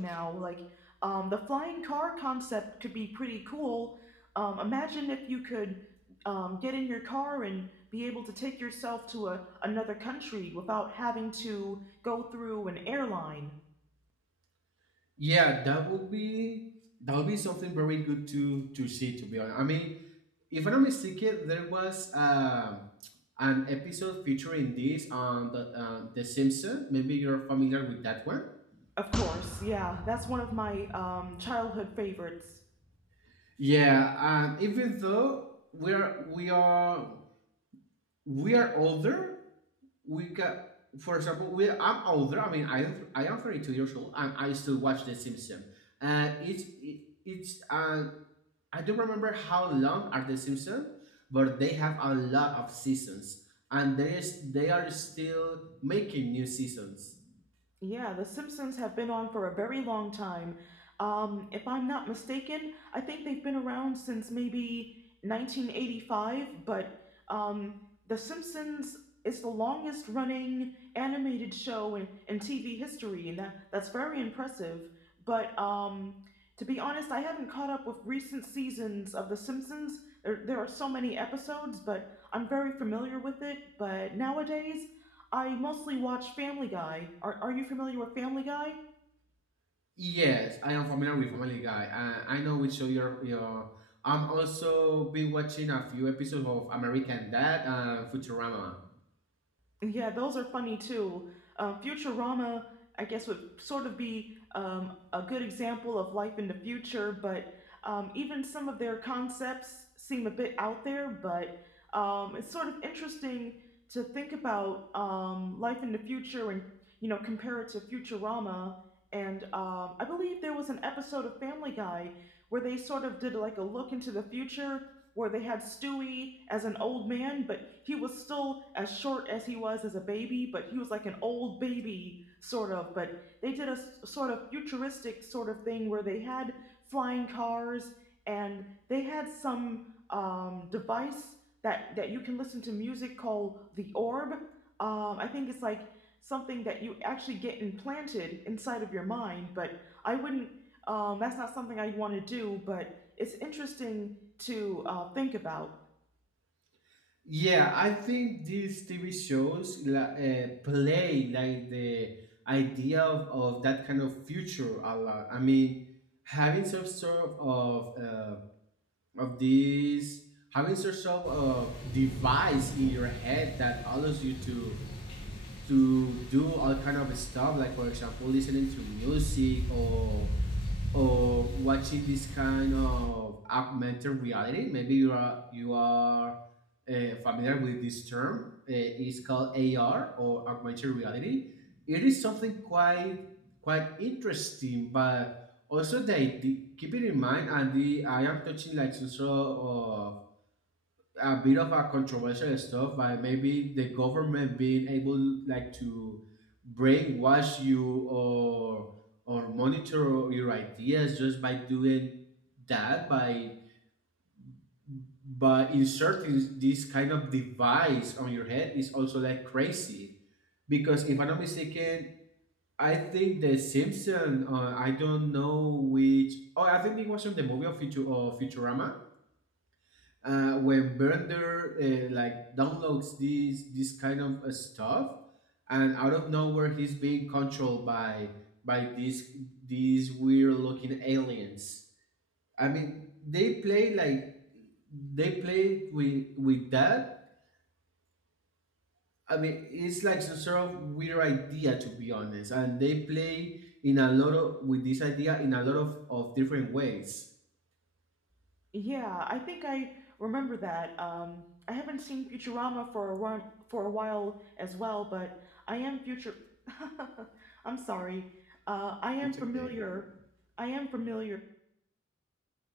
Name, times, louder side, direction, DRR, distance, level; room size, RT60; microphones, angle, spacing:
voice 1, 0.0-3.9 4.3-5.7 6.2-7.6 7.9-11.8 12.0-13.5 29.0-32.3 57.8-64.9 65.2-66.9 67.3-67.7 68.1-69.0 69.2-70.7 70.9-74.8 75.3-76.1 76.6-80.0 80.2-84.8 85.3-88.8 99.8-101.2 101.6-102.6 103.0-104.2 104.5-111.5 111.9-113.5 113.9-116.6 117.0-118.7 119.1-124.8 125.2-127.6 127.8-132.1 132.4-133.1 133.4-137.9 138.3-138.6 138.9-139.8 140.1-141.3 141.6-144.4 144.8-145.8 146.3-150.5 150.9-152.9 153.2-154.1 154.4-155.7 258.7-259.9 260.2-263.4 263.7-266.3 266.7-268.2 268.5-270.0 270.6-271.4, right 1 dB, 10° right, 3 dB, 1.5 m, -36 dB
voice 2, 15.2-16.6 17.0-19.9 20.5-22.8 23.4-28.5 33.6-35.5 35.7-37.2 38.3-39.4 40.1-40.6 40.9-45.6 46.0-47.0 47.3-48.1 48.7-50.9 51.3-53.3 53.7-57.0 90.0-93.7 94.0-98.8 157.3-162.1 162.5-165.8 166.3-168.4 169.1-170.2 170.5-174.8 175.7-180.3 180.9-186.4 186.9-191.4 191.9-193.2 193.6-195.4 195.7-200.1 201.2-206.2 206.6-208.8 209.3-212.2 212.7-213.5 214.4-214.5 214.9-220.1 220.7-222.1 222.8-228.9 230.2-235.1 235.7-238.3 238.6-241.8 242.6-244.3 244.5-247.1 249.3-253.5 253.8-257.2 269.5-269.7, right 2 dB, 85° right, 5 dB, 1.7 m, -30 dB
sound 1, 29.1-32.6 32.9-33.0, equal, 5° left, 0.8 m, -40 dB
sound 2, 171.2-183.1, equal, 30° left, 6.7 m, -36 dB
17.5 x 14.0 x 3.3 m, 0.73 s
head